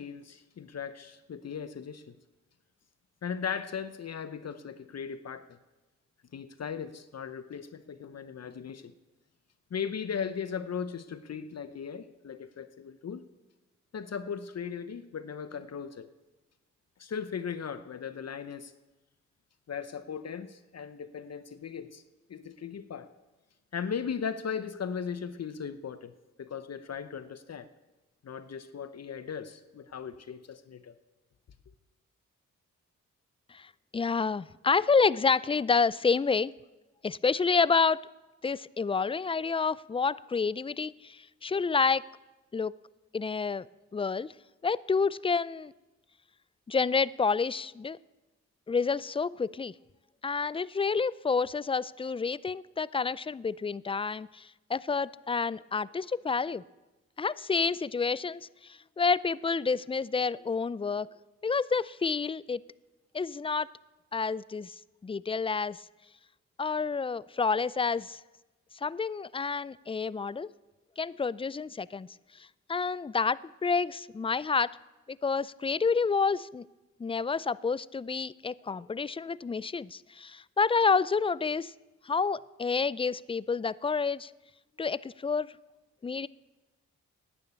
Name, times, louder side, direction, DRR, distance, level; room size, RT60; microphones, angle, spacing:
voice 1, 0.0-2.1 3.2-5.6 6.3-8.9 9.7-13.2 13.9-16.1 17.0-18.7 19.7-22.0 22.3-23.1 23.7-26.1 26.4-27.7 28.2-30.9, left 7 dB, 50° left, 13 dB, 0.8 m, -37 dB
voice 2, 33.5-36.5 37.0-38.0 38.4-42.0 42.5-42.7 43.1-43.7 43.9-44.3 44.6-45.7 46.7-48.0 48.7-49.7 50.2-56.6 57.2-61.1 61.4-62.6 63.1-63.7 64.1-64.7 65.0-65.8 66.6-68.2 68.8-70.5 71.0-72.1 72.3-74.8 75.1-76.7 77.0-81.7 82.0-84.3 84.8-85.5 86.0-86.3, left 5 dB, 15° left, 21 dB, 0.4 m, -29 dB
11.5 x 9.5 x 8.5 m, 1.1 s
supercardioid pair, 45°, 32 cm